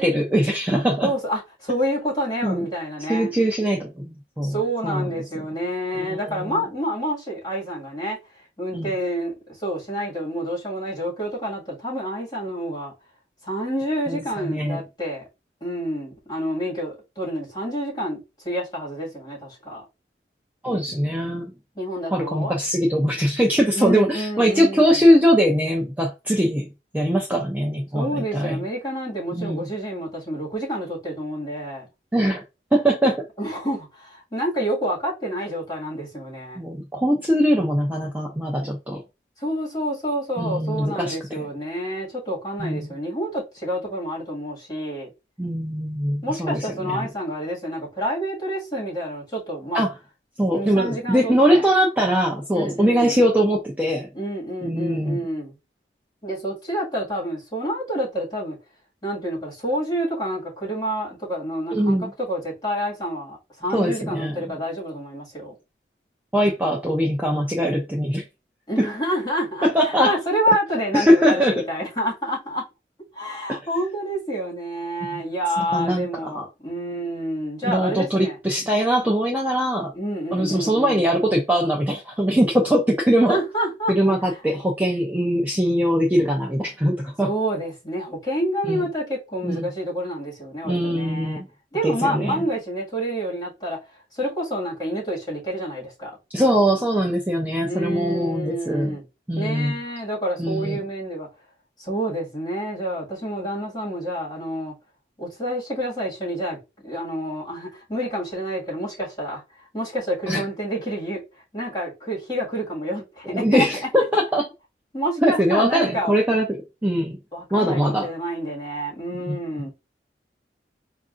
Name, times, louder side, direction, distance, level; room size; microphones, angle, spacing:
voice 1, 0.0-1.1 2.4-2.6 3.1-4.6 4.8-5.2 5.9-6.6 8.7-8.9 14.1-14.8 20.6-21.5 22.1-26.7 26.9-28.6 29.3-29.7 32.1-32.4 32.7-33.3 36.6-39.0 40.4-41.5 42.6-43.0 45.4-47.1 49.7-49.9 50.4-54.1 54.6-55.2 61.7-62.1 63.7-64.6 66.3-68.2 68.8-68.9 69.6-70.2 70.9-71.6 73.5-73.6 75.0-75.2 75.6-76.5 77.6-79.9 80.3-83.4 83.9-87.3 88.6-88.9 89.4-89.7 90.6-91.5 91.8-92.4 96.3-98.9 99.3-99.7 100.4-100.8 110.3-110.4 113.3-114.4 115.2-116.5 116.8-117.2 117.5-118.1 119.1-119.4, equal, 10° right, 0.4 m, -21 dB
voice 2, 1.0-3.3 4.4-8.2 8.6-12.9 13.4-15.2 15.6-19.8 21.8-22.5 23.7-25.1 27.9-31.9 33.4-36.6 39.4-45.1 46.2-49.8 50.5-51.7 52.5-53.2 54.1-55.5 56.2-58.6 59.0-65.5 68.7-72.6 73.1-78.4 79.9-81.1 83.3-84.1 87.2-91.4 91.7-93.8 94.1-96.1 97.6-99.0 99.4-101.3 101.8-104.7 105.2-109.4 109.7-111.2 111.5-113.7 114.9-116.2 117.3-119.7, equal, 20° left, 1.7 m, -28 dB
4.5 x 2.4 x 2.4 m
head